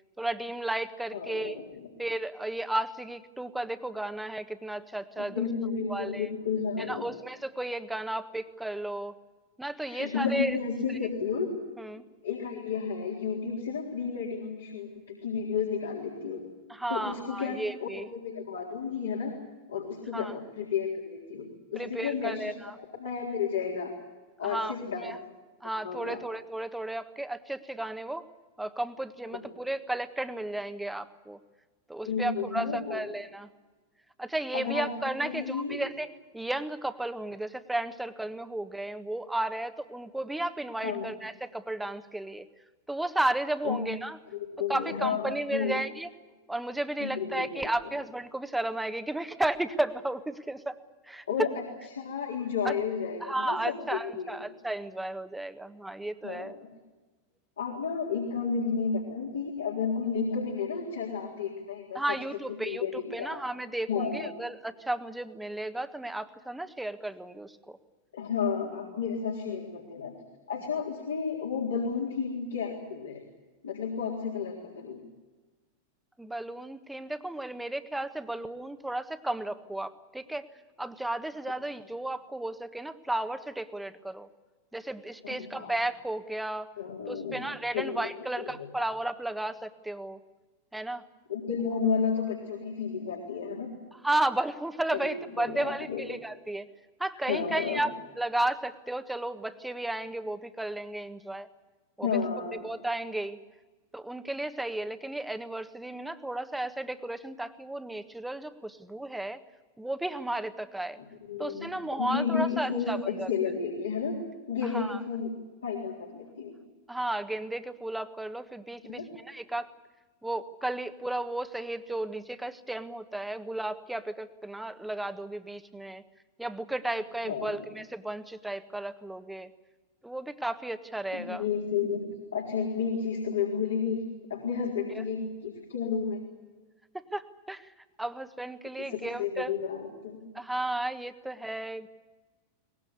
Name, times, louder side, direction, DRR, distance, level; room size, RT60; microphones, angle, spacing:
voice 1, 0.2-1.6 2.0-5.5 5.9-6.3 6.9-9.1 9.6-10.6 11.8-12.0 16.7-18.1 20.1-20.3 21.7-22.8 24.4-25.2 25.6-28.2 28.6-31.4 31.9-33.5 34.2-36.1 36.3-42.5 42.9-44.2 44.7-46.1 46.5-50.8 51.0-51.2 52.6-52.7 53.2-56.6 61.9-67.8 76.2-80.4 80.8-84.3 84.7-86.7 87.1-90.2 90.7-91.0 94.0-96.7 97.0-101.5 102.0-102.1 102.6-103.4 103.9-109.4 109.8-111.0 111.4-113.3 114.7-115.0 116.9-119.0 119.3-119.7 120.2-126.0 126.4-129.5 130.0-131.4 134.9-135.0 136.9-137.7 138.0-139.5 140.3-141.9, right 1 dB, 5° right, 10 dB, 1.4 m, -33 dB
voice 2, 1.1-1.9 5.2-7.0 9.8-11.5 12.2-16.4 16.9-19.4 19.7-22.5 22.8-23.9 24.4-25.1 25.8-26.2 29.4-29.5 32.0-33.0 34.5-35.8 40.8-41.1 43.6-43.8 44.3-45.8 47.0-47.6 51.3-51.6 51.9-54.3 56.2-56.6 57.6-62.2 62.6-63.4 63.9-64.3 68.1-70.1 70.5-73.2 73.6-75.0 85.2-85.8 86.8-87.4 87.7-88.1 88.4-88.7 91.3-93.7 94.9-96.0 97.3-97.8 102.0-102.7 111.2-114.1 114.5-115.3 115.6-116.6 118.9-119.1 127.2-127.7 131.1-132.0 132.3-134.0 134.3-136.2 138.8-140.2, left 6 dB, 70° left, -1 dB, 3.8 m, -32 dB
23.5 x 20.5 x 8.4 m, 1.3 s
figure-of-eight pair, 90°, 0 cm